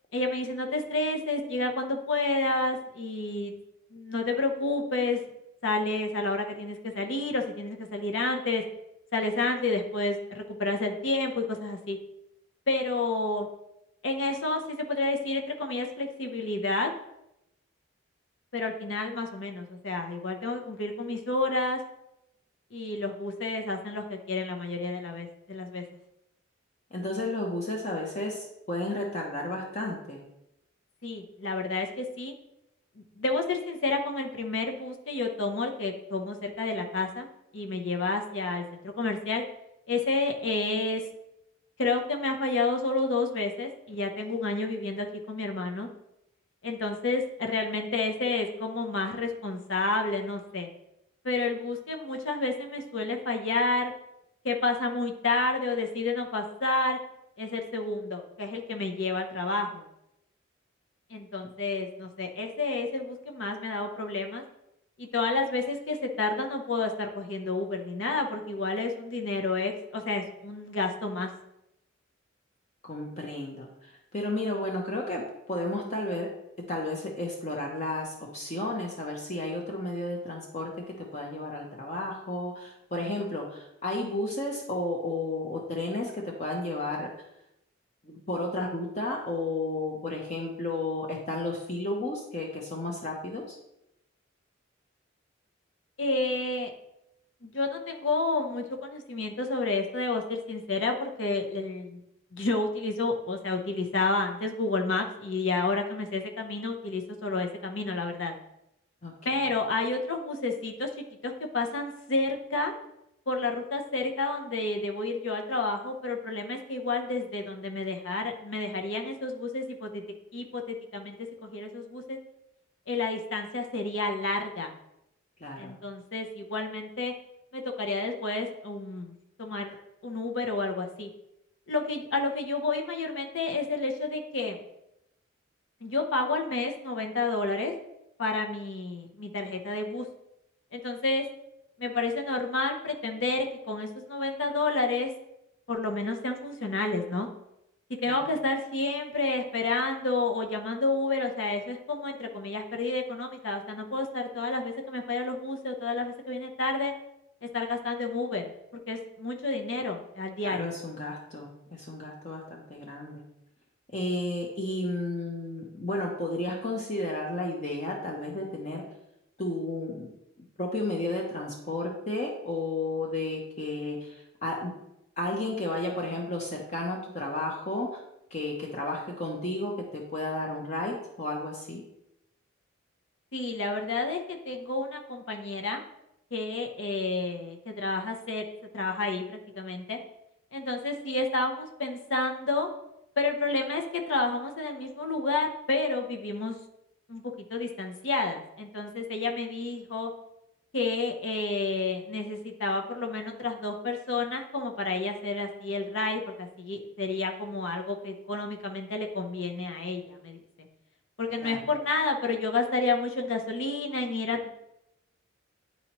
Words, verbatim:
Ella me dice: "No te estreses, llega cuando puedas y no te preocupes, sales a la hora que tienes que salir, o si tienes que salir antes, sales antes y después recuperas el tiempo", y cosas así. Pero en eso sí se podría decir, entre comillas, flexibilidad, pero al final más o menos, o sea, igual tengo que cumplir con mis horas y los buses hacen lo que quieren la mayoría de la vez de las veces. Entonces los buses a veces pueden retardar bastante. Sí, la verdad es que sí. Debo ser sincera, con el primer bus que yo tomo, el que tomo cerca de la casa y me lleva hacia el centro comercial, ese es, creo que me ha fallado solo dos veces y ya tengo un año viviendo aquí con mi hermano. Entonces, realmente ese es como más responsable, no sé. Pero el bus que muchas veces me suele fallar, que pasa muy tarde o decide no pasar, es el segundo, que es el que me lleva al trabajo. Entonces, no sé, ese es el bus que más me ha dado problemas y todas las veces que se tarda no puedo estar cogiendo Uber ni nada, porque igual es un dinero ex, o sea, es un gasto más. Comprendo. Pero mira, bueno, creo que podemos tal vez, tal vez explorar las opciones, a ver si hay otro medio de transporte que te pueda llevar al trabajo. Por ejemplo, hay buses o, o- o trenes que te puedan llevar por otra ruta o, por ejemplo, están los filobus que, que son más rápidos. Eh, yo no tengo mucho conocimiento sobre esto, debo ser sincera, porque el- yo utilizo, o sea, utilizaba antes Google Maps y ya ahora que me sé ese camino, utilizo solo ese camino, la verdad. Ok. Pero hay otros bucecitos chiquitos que pasan cerca, por la ruta cerca donde debo ir yo al trabajo, pero el problema es que igual desde donde me dejar, me dejarían esos buses, hipotéti- hipotéticamente si cogiera esos buses, eh, la distancia sería larga. Claro. Entonces, igualmente me tocaría después um, tomar un Uber o algo así. Lo que, a lo que yo voy mayormente es el hecho de que yo pago al mes noventa dólares para mi, mi tarjeta de bus. Entonces, me parece normal pretender que con esos noventa dólares por lo menos sean funcionales, ¿no? Si tengo que Claro. estar siempre esperando o llamando Uber, o sea, eso es como, entre comillas, pérdida económica. O sea, no puedo estar todas las veces que me fallan los buses o todas las veces que viene tarde, estar gastando en Uber, porque es mucho dinero al Claro, diario. es un gasto, es un gasto bastante grande. Eh, y mm, bueno, podrías considerar la idea tal vez de tener tu propio medio de transporte o de que a- alguien que vaya, por ejemplo, cercano a tu trabajo, que, que trabaje contigo, que te pueda dar un ride o algo así. Sí, la verdad es que tengo una compañera que, eh, que trabaja, cer- que trabaja ahí prácticamente. Entonces sí estábamos pensando, pero el problema es que trabajamos en el mismo lugar, pero vivimos un poquito distanciadas. Entonces ella me dijo que eh, necesitaba por lo menos otras dos personas como para ella hacer así el ride, porque así sería como algo que económicamente le conviene a ella, me dice. Porque no es Claro. por nada, pero yo gastaría mucho en gasolina, en ir a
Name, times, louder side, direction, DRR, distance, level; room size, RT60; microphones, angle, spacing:
voice 1, 0.1-3.6 3.9-5.2 5.6-8.6 9.1-12.0 12.7-13.5 14.0-16.9 18.5-21.8 22.7-25.8 31.0-32.3 33.0-37.3 37.5-39.4 39.9-41.0 41.8-45.9 46.6-50.7 51.2-53.9 54.4-57.0 57.4-59.8 61.1-64.4 65.0-71.3 96.0-96.7 97.4-102.0 102.3-108.4 109.2-110.9 111.2-112.7 113.3-120.0 120.3-121.2 121.4-122.2 122.9-124.7 125.6-127.1 127.5-129.8 130.0-131.1 131.7-134.6 135.8-137.7 138.2-140.1 140.7-141.3 141.8-145.1 145.7-147.3 148.0-156.9 157.5-158.4 158.9-160.7 183.3-185.8 186.3-188.4 188.7-190.0 190.5-192.7 193.2-196.6 197.1-197.2 197.5-200.1 200.7-210.4 211.2-214.5, left 3 dB, 70° left, 4 dB, 0.7 m, -30 dB
voice 2, 26.9-30.2 72.8-76.3 76.7-87.1 88.0-93.6 109.0-109.1 125.4-125.7 148.1-148.2 160.4-163.3 163.9-168.8 169.4-170.1 170.6-174.7 175.2-178.0 178.3-181.8 211.4-211.6, left 2 dB, 35° left, 0 dB, 0.7 m, -33 dB
9.4 x 4.1 x 2.9 m, 0.84 s
head